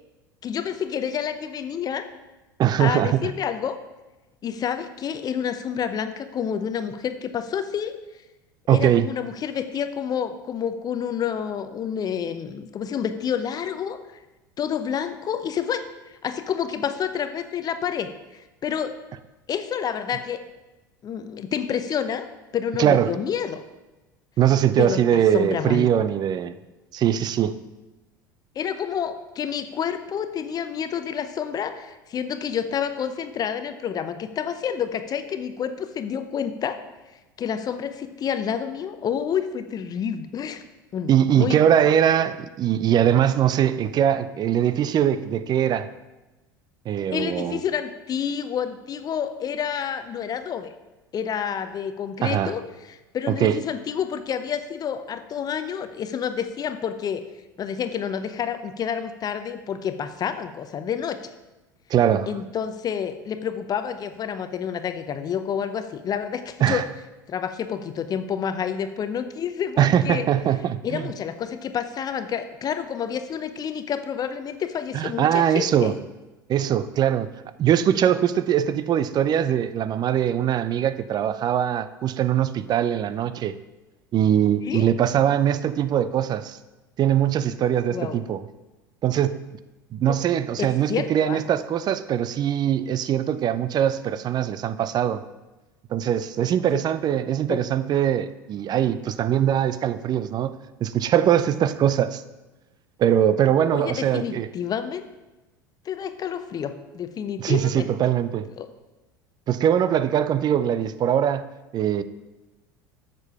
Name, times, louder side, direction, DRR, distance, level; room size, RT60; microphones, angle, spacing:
voice 1, 0.4-2.1 2.8-3.8 4.4-7.9 8.7-14.0 14.6-15.8 16.2-18.1 18.6-19.0 19.5-20.4 21.0-22.3 22.5-23.6 24.8-25.9 28.6-36.8 37.4-40.6 40.9-41.6 47.1-50.7 51.1-52.6 52.9-57.2 57.6-61.2 62.3-66.8 67.3-70.3 70.8-76.0 84.6-84.9 87.9-88.2 90.1-90.2 90.6-91.4 96.7-96.8 97.5-97.6 103.7-105.0 105.9-107.9 108.6-108.7, left 8 dB, 35° left, 10 dB, 0.7 m, -29 dB
voice 2, 2.6-3.3 8.7-9.1 22.8-23.1 24.4-26.5 26.9-27.5 41.1-45.9 46.9-47.6 52.2-52.5 53.3-53.6 61.9-62.3 66.6-66.8 69.8-71.1 74.9-76.0 76.5-77.3 77.6-83.5 84.1-86.6 87.0-88.4 89.0-89.4 89.9-95.2 95.9-102.2 103.0-104.5 107.4-108.5 109.5-112.0, right 10 dB, 35° right, 13 dB, 0.6 m, -22 dB
8.1 x 6.8 x 5.6 m, 1.1 s
figure-of-eight pair, 70°, 11 cm